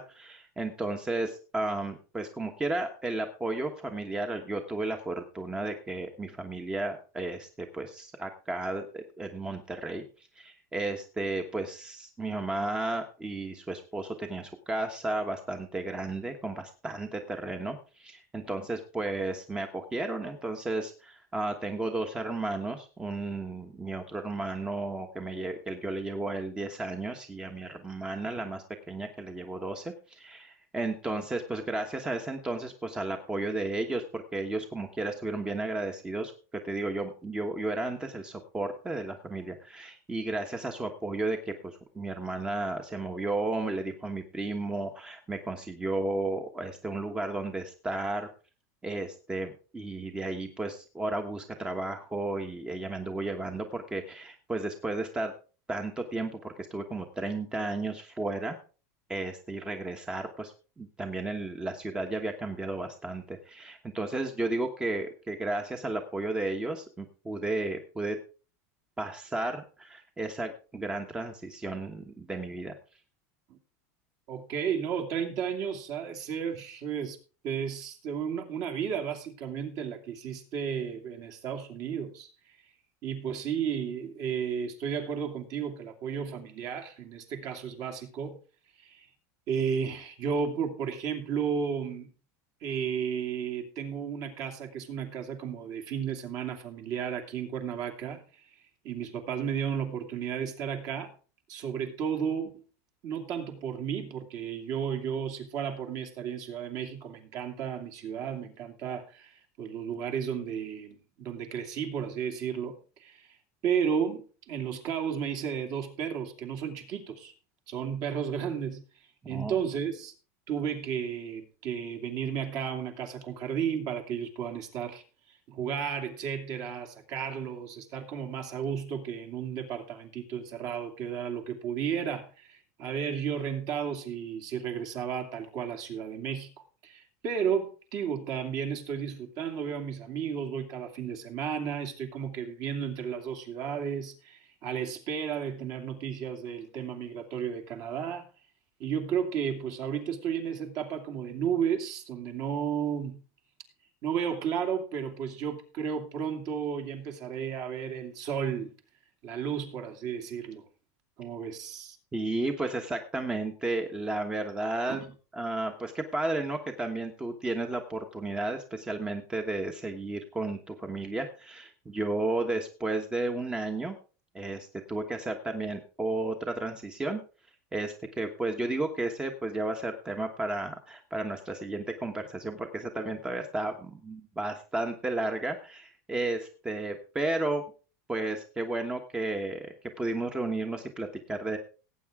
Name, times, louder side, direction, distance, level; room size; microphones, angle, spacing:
voice 1, 0.0-48.3 48.8-55.3 55.7-58.6 59.1-68.2 69.0-72.7 119.2-119.6 162.1-165.0 165.3-174.0 174.3-177.2 177.7-187.6 188.1-191.6, right 2 dB, 10° right, 1.2 m, -33 dB
voice 2, 74.3-77.2 77.4-82.6 83.0-88.4 88.8-89.1 89.5-92.1 92.6-98.5 98.8-101.1 101.5-102.6 103.0-113.4 113.6-117.3 117.7-118.8 119.3-120.1 120.5-125.0 125.3-136.5 136.8-148.3 148.8-153.2 154.0-158.7 159.2-160.6 161.2-162.0 164.9-165.1, right 7 dB, 45° right, 2.5 m, -33 dB
18.0 x 8.7 x 3.6 m
supercardioid pair, 150°, 9 cm